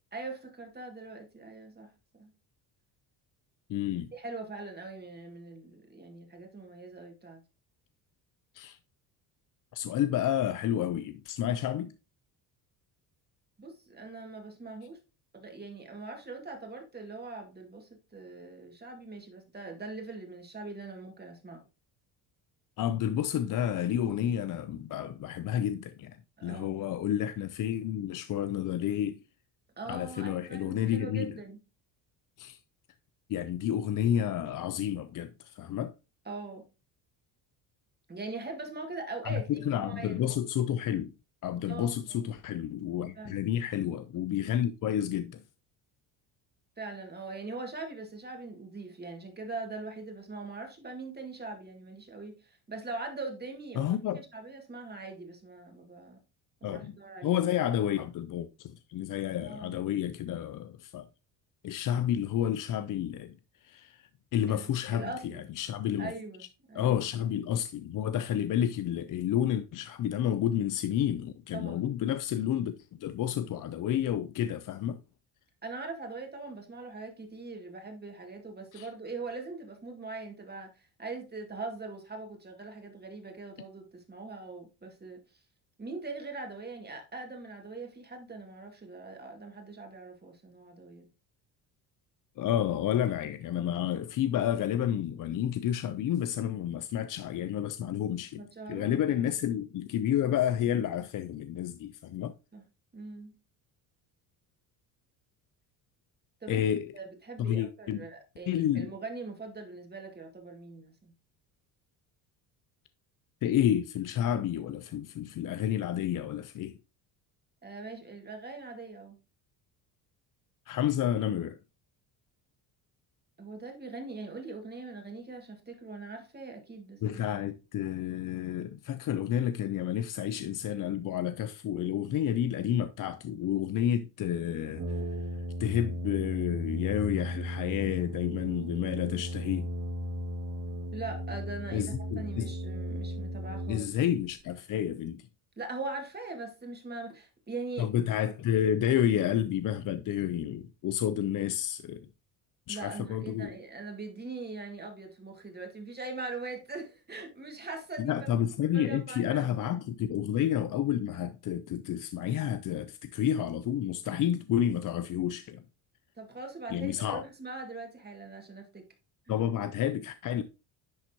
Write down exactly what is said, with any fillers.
ايوه افتكرتها دلوقتي، ايوه صح صح. امم. دي حلوة فعلا قوي، من من ال... يعني الحاجات المميزة قوي بتاعته. سؤال بقى حلو قوي، بتسمعي شعبي؟ بص انا ما بسمعهوش، غ- يعني ما اعرفش لو انت اعتبرت اللي هو عبد الباسط آه، شعبي ماشي، بس ده ده الليفل من الشعبي اللي انا ممكن اسمعه. عبد الباسط ده ليه أغنية أنا ب- بحبها جدا، يعني اللي اه هو قول لي إحنا فين مشوارنا ده ليه، على اه فين رايح. عارفة، الأغنية دي حلوة جميلة، جدا. يعني دي أغنية عظيمة بجد، فاهمة؟ اه يعني احب اسمعه كده على اوقات، فكرة يعني عبد هو الباسط صوته حلو، عبد اه الباسط صوته حلو فعلا. وأغانيه حلوة وبيغني كويس جدا. فعلا اه يعني هو شعبي، بس شعبي نظيف يعني، عشان كده ده الوحيد اللي بسمعه. ما اعرفش بقى مين تاني شعبي، يعني ماليش قوي. بس لو عدى قدامي اغنية هو شعبية اسمعها عادي، بس ما ما, ب... ما بروحش اه ادور هو عليها. زي عدوية، عبد الباسط يعني زي اه عدوية كده. فالشعبي اللي هو الشعبي اللي اللي ما فيهوش هبد، الاصلي. يعني الشعبي اللي ما ايوه فيهوش اه ايوه الشعبي الأصلي. هو ده خلي بالك، ال- اللون الشعبي ده موجود من سنين، وكان طبعا. موجود بنفس اللون بتاع عبد الباسط وعدوية وكده، فاهمة؟ انا اعرف عدوية طبعا، بسمع له حاجات كتير، بحب حاجاته، بس برضو ايه، هو لازم تبقى في مود معين، تبقى عايز تهزر واصحابك وتشغلوا حاجات غريبة كده وتقعدوا تسمعوها او بس. مين تاني غير عدوية يعني؟ أ- اقدم من عدوية في حد انا ما اعرفش، ده اقدم حد شعبي يعرفه اصلا هو عدوية. اه ولا انا يعني انا ما في بقى غالبا مغنيين كتير شعبيين، بس انا ما ما سمعتش يعني، ما بسمع لهمش ما يعني. غالبا تشهرهمش اه. الناس الكبيره بقى هي اللي عارفاهم الناس دي، فاهمه؟ صح. امم. طب انت إيه بتحب ايه طيب. اكتر؟ يعني ال- المغني المفضل بالنسبة لك يعتبر مين مثلا؟ في ايه، في الشعبي ولا في في, في الاغاني العاديه ولا في ايه؟ آه ماشي، الاغاني العادية اه. حمزه نمره. هو ده اللي بيغني يعني؟ قولي اغنية من اغانيه كده عشان افتكره، وانا عارفاه اكيد بس. بتاعت آه، فاكره الاغنيه اللي كان يا ما نفسي اعيش انسان قلبه على كفه، الاغنيه دي القديمه بتاعته، واغنيه آه، تهب آه، يا ريح الحياه دايما بما لا تشتهي. لا ده انا ايه ده، إز... حاسه اني إز... مش مش متابعه خالص. ازاي مش عارفاه يا بنتي؟ لا هو عارفاه بس مش ما طب يعني. بتاعت دايري يا قلبي مهما تداري قصاد الناس، مش لا عارفة انا ايه ده، برضه. انا بيديني يعني ابيض في مخي دلوقتي، مفيش اي معلومات. مش حاسه اني لا ب- طب استني يا بجمع بنتي، انا حاجه. هبعت لك الاغنية، واول ما هت... ت- تسمعيها هت- هتفتكريها على طول، مستحيل تكوني ما تعرفيهوش يعني. طب خلاص ابعتها يعني لي، طب اروح صعب. اسمعها دلوقتي حالا عشان افتكر. طب ابعتها لك حالا.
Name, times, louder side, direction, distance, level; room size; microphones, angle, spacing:
voice 1, 0.1-2.3 4.1-7.4 13.6-15.0 15.3-21.6 26.4-26.8 29.8-31.6 36.3-36.7 38.1-40.3 41.7-42.2 43.2-43.4 46.8-54.0 54.3-56.2 56.6-57.4 59.4-59.8 64.5-65.4 66.0-67.0 71.5-71.8 75.6-85.2 85.8-91.1 98.4-99.2 102.5-102.6 102.9-103.3 106.4-106.7 106.9-111.1 117.6-119.2 123.4-127.2 140.9-143.9 145.6-147.9 152.7-158.3 158.7-159.5 166.2-168.8, right 3 dB, 20° right, 2.1 m, -42 dB
voice 2, 3.7-4.1 8.5-8.8 9.7-11.9 22.8-29.2 29.9-31.3 32.4-32.6 33.3-35.9 39.2-39.3 39.7-41.1 41.4-45.4 53.8-54.2 56.6-56.9 57.2-61.1 61.6-63.4 63.6-64.0 64.3-66.1 66.7-75.0 78.7-78.9 92.4-98.4 98.7-102.3 106.5-106.9 107.4-108.0 108.5-108.9 113.4-116.8 120.7-121.6 127.0-135.0 135.6-139.7 141.7-142.5 143.7-145.3 147.8-152.0 152.7-153.5 158.0-165.6 166.7-167.2 169.3-170.4, left 10 dB, 45° left, 0.6 m, -30 dB
Brass instrument, 134.7-144.2, equal, 50° right, 3.3 m, -36 dB
10.5 x 4.0 x 2.9 m
cardioid pair, 95°, 45 cm